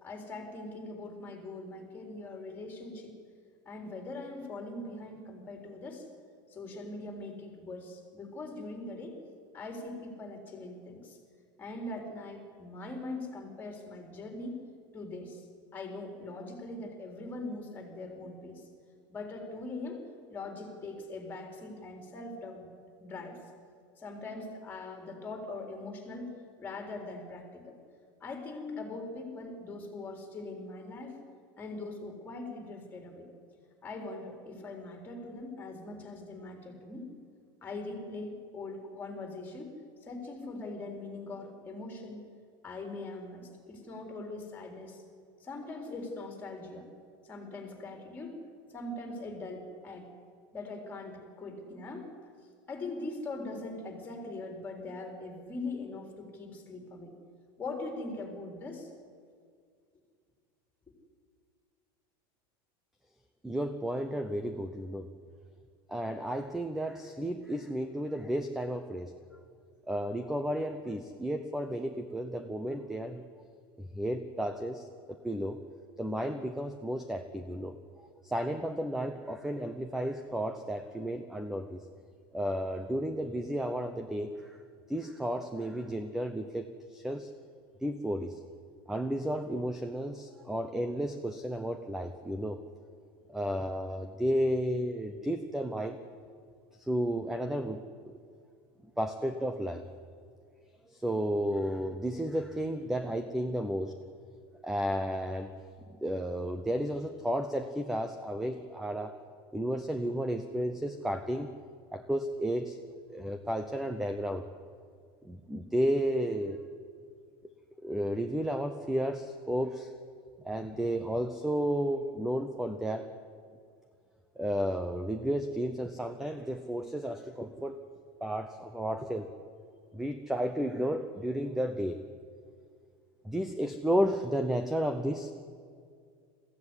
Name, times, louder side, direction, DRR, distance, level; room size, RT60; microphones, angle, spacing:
voice 1, 0.0-3.1 3.7-6.1 6.5-9.2 9.5-11.2 11.6-14.6 14.9-15.4 15.7-18.7 19.1-20.0 20.3-22.7 23.0-23.4 24.0-27.8 28.2-31.2 31.6-33.3 33.8-37.1 37.6-39.7 40.0-42.3 42.6-45.0 45.4-46.9 47.2-48.4 48.7-50.1 50.5-52.1 52.7-57.1 57.6-58.9, left 2 dB, 15° left, 3 dB, 3.9 m, -41 dB
voice 2, 63.4-65.1 65.9-69.2 69.9-73.2 73.8-75.6 76.0-81.8 82.3-84.6 84.9-87.3 87.8-88.4 88.9-92.6 93.3-96.0 96.8-98.2 99.0-99.8 100.8-103.9 104.6-105.5 106.0-109.2 109.5-111.5 111.9-112.8 113.1-114.4 115.2-116.6 117.4-117.5 117.8-119.9 120.4-123.1 124.4-127.8 128.2-129.3 129.9-132.0 133.2-135.3, equal, 5° right, 9 dB, 0.8 m, -33 dB
21.5 x 15.5 x 9.9 m, 2.2 s
supercardioid pair, 165°, 12 cm